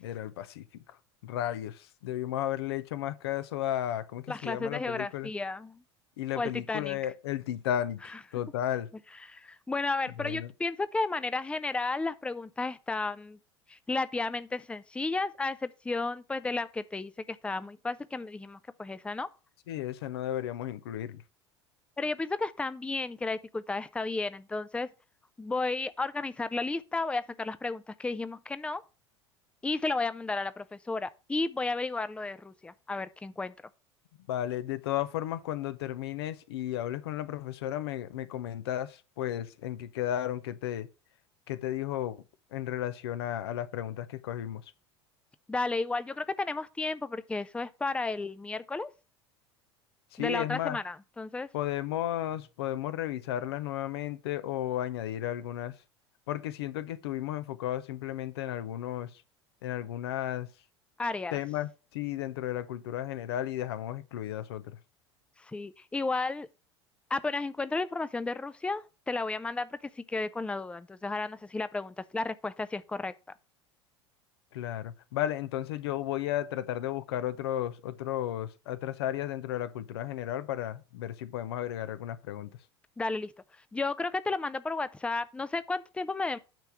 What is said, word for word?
Era el Pacífico. Rayos. Debimos haberle hecho más caso a... ¿Cómo es que Las se llama clases de la película? geografía Y la o el película Titanic. es El Titanic. Total. Bueno, a ver, pero yo Bueno, pienso que de manera general las preguntas están relativamente sencillas, a excepción pues de la que te hice que estaba muy fácil, que me dijimos que pues esa no. sí, esa no deberíamos incluirlo. Pero yo pienso que están bien y que la dificultad está bien. Entonces voy a organizar la lista, voy a sacar las preguntas que dijimos que no y se la voy a mandar a la profesora. Y voy a averiguar lo de Rusia, a ver qué encuentro. Vale, de todas formas, cuando termines y hables con la profesora, me, me comentas, pues, en qué quedaron, qué te, qué te dijo en relación a, a las preguntas que escogimos. Dale, igual yo creo que tenemos tiempo porque eso es para el miércoles de Sí, la es otra más, semana. Entonces, podemos, podemos revisarlas nuevamente o añadir algunas, porque siento que estuvimos enfocados simplemente en algunos, en algunas áreas. temas, sí, dentro de la cultura general y dejamos excluidas otras. Sí, igual apenas encuentro la información de Rusia, te la voy a mandar porque sí quedé con la duda. Entonces ahora no sé si la pregunta, la respuesta sí es correcta. Claro. Vale, entonces yo voy a tratar de buscar otros, otros, otras áreas dentro de la cultura general para ver si podemos agregar algunas preguntas. Dale, listo. Yo creo que te lo mando por WhatsApp. No sé cuánto tiempo me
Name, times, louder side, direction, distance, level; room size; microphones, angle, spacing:
voice 1, 0.0-0.8 1.2-5.3 6.2-8.0 8.3-8.9 10.2-10.5 19.7-21.2 34.3-40.9 41.5-42.2 42.5-44.6 50.2-50.8 51.5-55.7 56.3-59.1 59.6-60.5 61.3-64.8 74.5-82.5, left 12 dB, 60° left, 0.7 m, -34 dB
voice 2, 4.3-5.8 6.4-7.0 8.0-8.2 9.2-13.4 13.7-19.3 22.0-24.9 25.4-28.8 29.6-33.5 45.5-48.9 50.2-51.5 61.0-61.4 65.5-66.5 67.1-73.1 83.0-83.3 83.7-86.4, left 3 dB, 5° left, 0.5 m, -33 dB
9.1 x 3.5 x 5.9 m
figure-of-eight pair, 75°, 15 cm